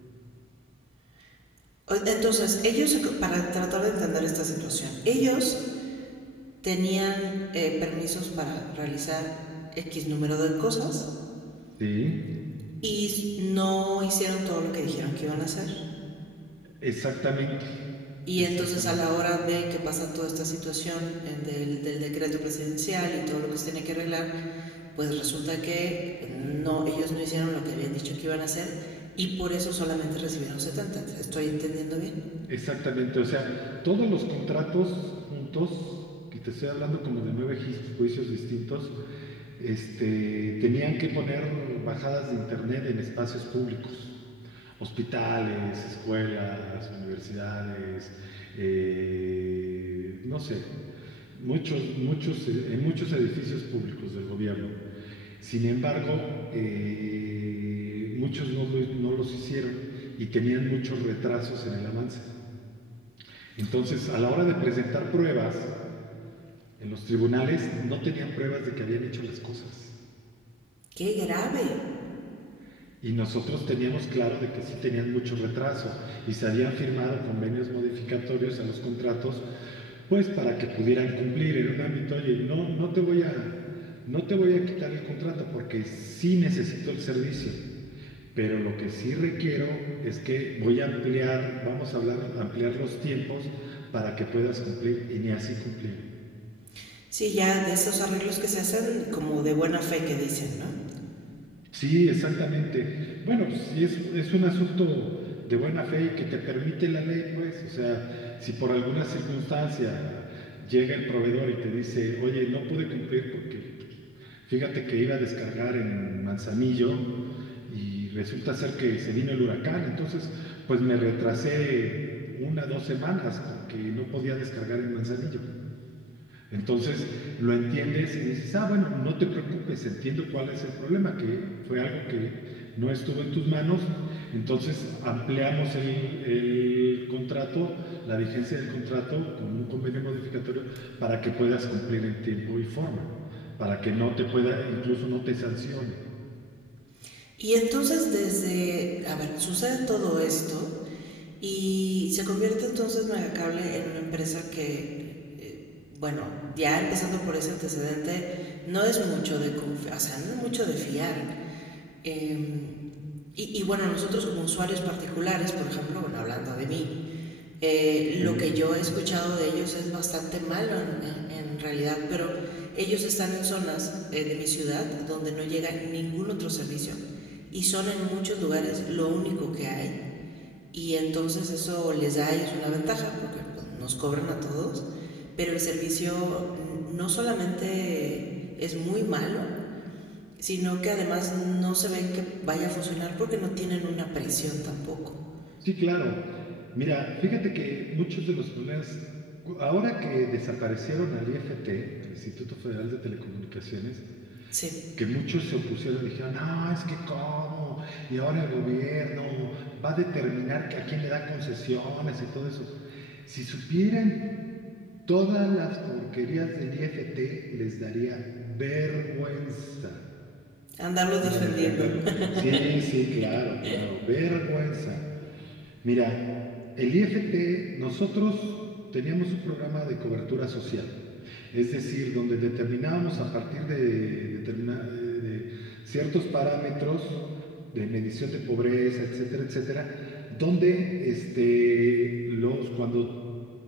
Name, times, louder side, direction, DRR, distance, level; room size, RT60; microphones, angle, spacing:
voice 1, 1.9-5.9 6.6-9.3 9.8-11.0 12.8-15.8 18.3-32.1 63.6-63.7 71.0-71.8 96.7-100.7 147.0-155.1 155.4-155.6 155.9-162.7 163.3-179.9 180.7-188.2 188.6-189.5 190.4-195.1 204.5-204.7 220.8-222.6 223.6-223.8, right 1 dB, 30° right, -3 dB, 3.3 m, -29 dB
voice 2, 11.8-12.2 16.8-17.8 18.4-19.0 32.5-36.0 36.3-44.1 44.4-62.3 63.2-65.7 66.8-69.9 72.6-87.6 87.9-96.0 101.7-113.7 114.2-122.0 122.3-125.5 126.3-146.0 168.2-168.5 195.6-196.5 196.7-199.0 199.4-204.0 204.3-204.6 205.0-214.3 215.1-220.0 221.2-222.0 222.4-226.3 226.8-228.5 228.9-230.9 231.2-237.5 237.7-243.1, right 1 dB, 55° right, -1 dB, 1.5 m, -29 dB
22.0 x 18.0 x 8.5 m, 2.3 s
head